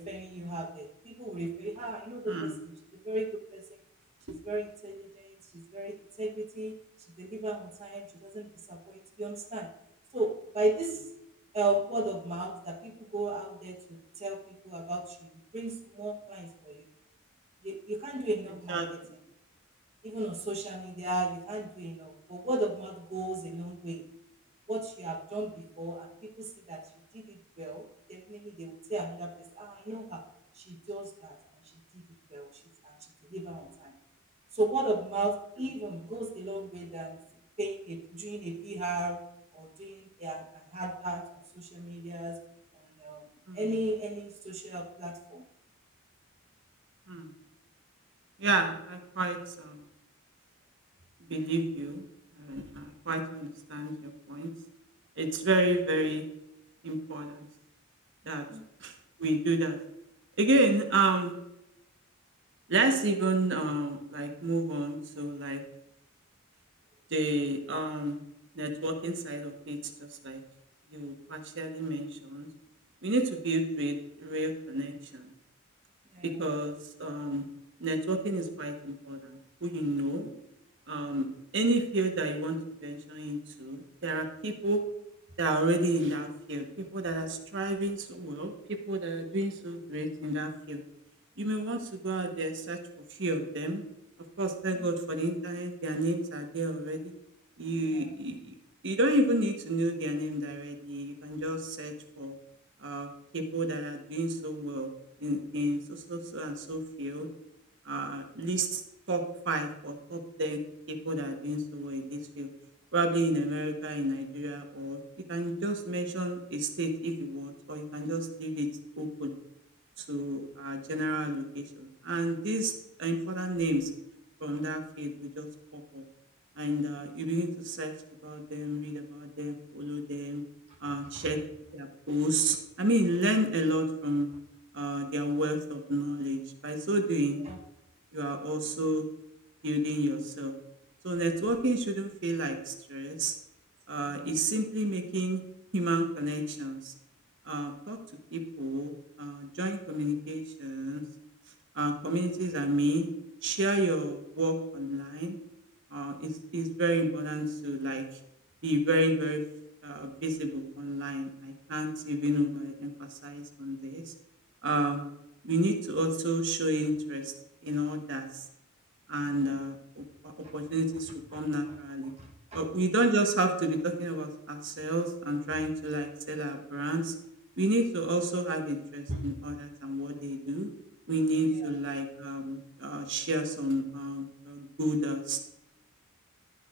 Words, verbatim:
friend you have there. People will refer, ah, I know the person. Mm. She's a very good person. She's very intelligent. She's very integrity. She delivers on time. She doesn't disappoint. You understand? So by this uh, word of mouth that people go out there to tell people about you, it brings more clients for you. You, you can't do enough marketing. Even on social media, you can't do enough. But word of mouth goes a long way. What you have done before, and people see that you did it well, definitely they will tell another person, ah, I know her. She does that, and she did it well. She's and she delivers on time. So word of mouth even goes a long way than paying a, doing a P R or doing a, an advert on social medias, on um, mm. any any social platform. Mm. Yeah, I quite um, believe you. I, I quite understand your points. It's very, very important that we do that. Again, um, let's even um, like move on to like the um, networking side of it, just like you partially mentioned. We need to build real, real connection because um, networking is quite important. Who you know, um, any field that you want to venture into, there are people that are already in that field, people that are striving so well, people that are doing so great in that field. You may want to go out there, search for a few of them. Of course, thank God for the internet, their names are there already. You, you, you don't even need to know their name directly. You can just search for uh, people that are doing so well in, in so, so, so and so field. Uh, list top five or top ten people that are doing so well in this field, probably in America, in Nigeria, or you can just mention a state if you want, or you can just leave it open to a general location. And these important names from that field will just pop up, and uh, you begin to search about them, read about them, follow them, uh, check their posts. I mean, learn a lot from uh, their wealth of knowledge. By so doing, you are also building yourself. So networking shouldn't feel like stress. Uh, it's simply making human connections. Uh, talk to people, uh, join communications, uh, communities, I mean, share your work online. Uh, it's, it's very important to like be very, very uh, visible online. I can't even overemphasize on this. Um, we need to also show interest in all that, and uh, opportunities will come naturally. But we don't just have to be talking about ourselves and trying to like sell our brands. We need to also have interest in others and what they do. We need to like um, uh, share some um, uh, good uh,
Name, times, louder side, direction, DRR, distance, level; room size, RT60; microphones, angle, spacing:
voice 1, 0.0-2.5 2.9-3.6 4.3-6.7 7.2-9.7 10.1-11.0 11.5-16.8 17.6-19.0 20.0-24.0 24.7-26.1 26.4-26.8 27.1-30.2 30.5-31.4 31.9-32.0 32.3-32.5 32.8-33.0 33.3-33.9 34.5-37.2 37.6-39.2 39.5-41.3 41.5-42.4 42.7-43.3 43.5-45.4 58.5-58.6 76.1-76.4 94.7-94.9 97.9-98.1 130.9-131.3 137.4-137.6 144.0-144.4 170.4-170.5 171.3-171.4 172.0-172.6 179.1-179.2 181.6-181.7, right 2 dB, 30° right, 0 dB, 1.1 m, -35 dB
voice 2, 48.4-49.8 51.3-52.0 52.3-54.5 55.2-56.3 56.8-57.4 58.3-58.4 58.8-58.9 59.2-59.8 60.4-61.4 62.7-65.6 67.1-68.2 68.6-70.4 70.9-72.5 73.0-75.3 76.2-77.4 77.8-80.3 80.9-81.3 81.5-84.8 85.4-90.8 91.4-92.8 93.2-93.8 94.4-97.1 97.6-98.5 98.8-102.3 102.8-103.1 103.3-104.9 105.2-105.8 106.1-107.3 107.8-108.8 109.1-110.6 110.9-112.5 112.9-115.0 115.3-118.7 119.0-119.3 120.0-122.7 123.0-123.9 124.4-125.5 125.7-126.0 126.6-127.9 128.2-130.4 130.8-131.4 131.7-134.3 134.7-137.4 138.1-139.1 139.6-140.5 141.0-143.3 143.9-145.4 145.7-146.9 147.4-148.0 148.3-148.9 149.2-151.0 151.7-153.1 153.4-155.4 155.9-158.0 158.6-159.4 159.8-164.0 164.6-165.0 165.4-167.3 167.6-168.4 169.1-172.1 172.5-177.1 177.6-180.7 181.1-185.4, right 1 dB, 60° right, 5 dB, 1.2 m, -31 dB
12.0 x 10.0 x 2.5 m, 0.85 s
head